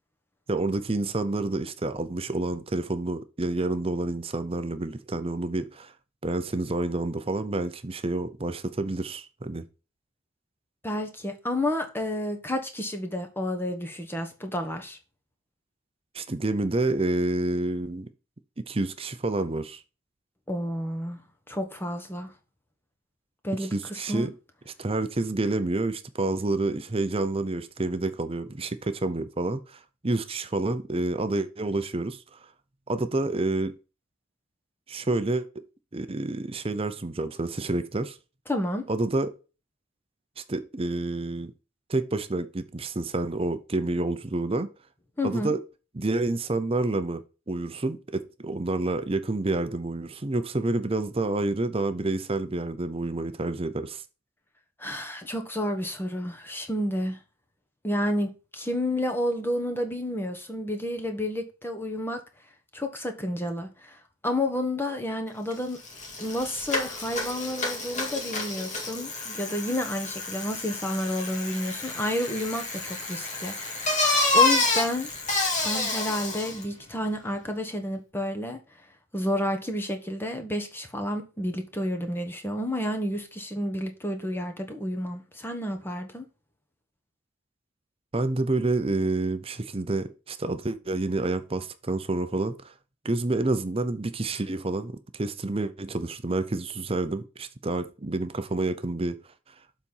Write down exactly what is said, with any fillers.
Ya oradaki insanları da işte almış olan telefonunu ya- yanında olan insanlarla birlikte hani onu bir beğenseniz aynı anda falan belki bir şey o başlatabilir. Hani Belki ama e, kaç kişi bir de o adaya düşeceğiz? Bu da var. işte gemide eee iki yüz kişi falan var. Oo, çok fazla. Belli bir iki yüz kısmı. kişi işte herkes gelemiyor. İşte bazıları heyecanlanıyor işte gemide kalıyor. Bir şey kaçamıyor falan. yüz kişi falan eee, adaya ulaşıyoruz. Adada eee, şöyle eee, şeyler sunacağım sana seçenekler. Tamam. Adada İşte eee, tek başına gitmişsin sen o gemi yolculuğuna. Hı hı. Adada diğer insanlarla mı uyursun? Et, onlarla yakın bir yerde mi uyursun? Yoksa böyle biraz daha ayrı, daha bireysel bir yerde mi uyumayı tercih edersin? Çok zor bir soru. Şimdi yani kimle olduğunu da bilmiyorsun. Biriyle birlikte uyumak çok sakıncalı. Ama bunda yani adada nasıl hayvanlar olduğunu da bilmiyorsun. Ya da yine aynı şekilde nasıl insanlar olduğunu bilmiyorsun. Ayrı uyumak da çok riskli. O yüzden ben herhalde bir iki tane arkadaş edinip böyle zoraki bir şekilde beş kişi falan birlikte uyurdum diye düşünüyorum. Ama yani yüz kişinin birlikte uyuduğu yerde de uyumam. Sen ne yapardın? Ben de böyle eee, bir şekilde işte adaya yeni ayak bastıktan sonra falan gözüme en azından bir kişiyi falan kestirmeye çalışırdım. Herkesi süzerdim. İşte daha benim kafama yakın bir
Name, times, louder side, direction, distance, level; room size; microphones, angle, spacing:
voice 1, 0.5-5.9 6.2-9.6 16.1-18.1 18.7-19.8 23.7-24.3 24.7-32.4 32.9-33.7 34.9-35.6 35.9-38.2 38.9-39.3 40.4-41.5 41.9-44.7 45.2-45.6 45.9-54.0 88.1-92.7 93.0-99.2, right 2 dB, 25° right, 0.6 m, -28 dB
voice 2, 10.8-15.0 20.5-21.2 21.5-22.3 23.4-24.3 38.5-38.8 45.2-45.5 54.8-57.2 57.8-62.2 62.7-64.0 64.2-65.8 66.2-75.1 75.6-78.6 79.1-86.2, left 1 dB, 10° left, 1.2 m, -30 dB
Bicycle, 65.5-65.6 65.8-76.6, left 3 dB, 35° left, 2.1 m, -28 dB
7.4 x 4.2 x 5.5 m
head